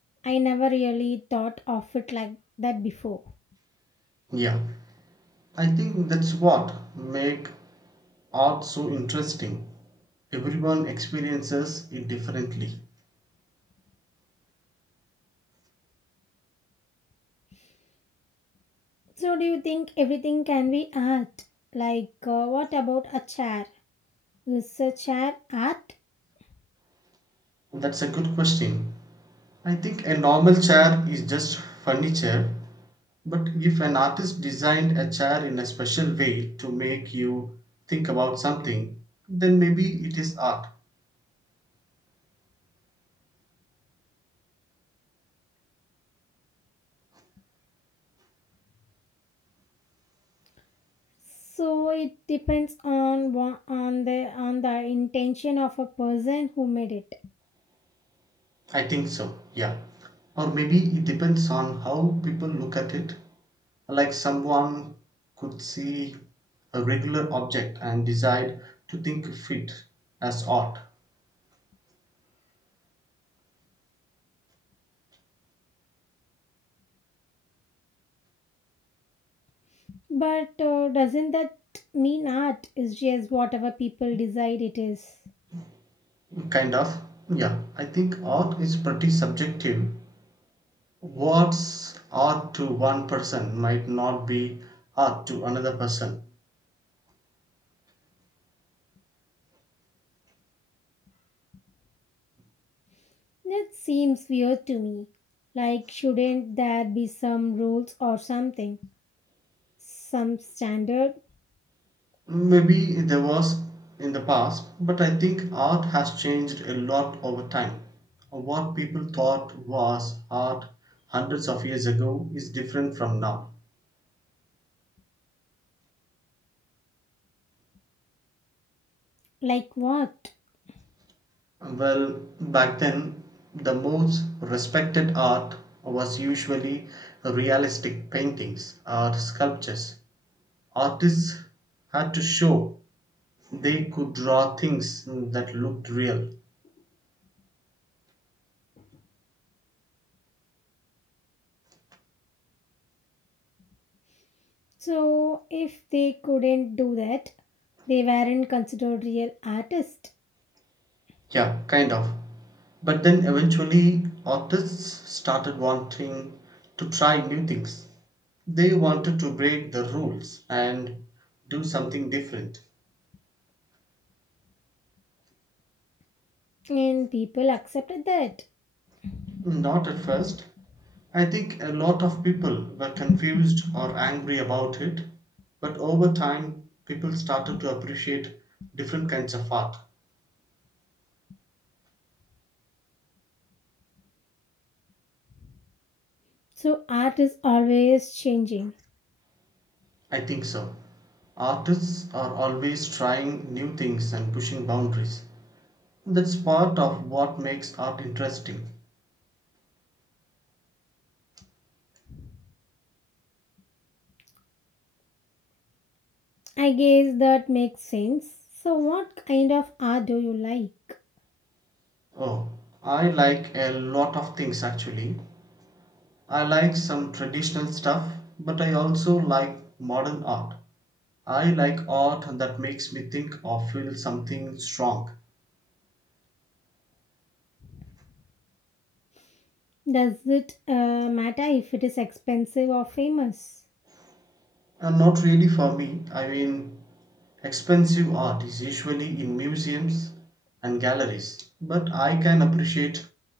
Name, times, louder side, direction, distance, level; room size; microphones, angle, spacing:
voice 1, 0.2-3.2 19.2-21.3 21.7-23.7 24.5-25.8 51.5-57.0 80.1-81.5 81.9-85.1 103.4-105.1 105.5-108.8 110.1-111.1 129.4-130.1 154.8-157.2 157.9-159.9 176.6-178.3 179.0-179.7 180.1-180.3 183.1-183.4 183.8-183.9 187.0-187.1 187.5-187.6 196.6-198.7 212.1-212.2 216.6-218.2 218.6-220.7 239.9-243.6, left 5 dB, 25° left, 0.6 m, -25 dB
voice 2, 4.3-4.8 5.5-7.6 8.3-9.7 10.3-12.8 27.7-29.0 29.6-32.8 33.2-37.6 37.9-39.0 39.3-40.7 58.7-60.1 60.4-63.2 63.9-64.9 65.4-66.2 66.7-69.8 70.2-70.9 85.5-85.7 86.3-90.0 91.0-96.2 112.3-117.9 118.3-120.7 121.1-123.5 131.6-139.9 140.7-141.5 141.9-142.8 143.5-146.3 161.3-162.3 162.8-167.9 168.5-171.0 171.5-172.5 179.4-180.5 181.1-185.1 185.6-188.4 188.7-189.8 200.1-200.8 201.4-205.3 206.1-208.7 222.1-222.6 222.8-225.3 226.3-230.6 231.3-235.1 244.8-246.8 247.4-250.2 250.6-253.1, right 1 dB, 10° right, 1.4 m, -25 dB
5.3 x 5.0 x 4.0 m
cardioid pair, 90°, 30 cm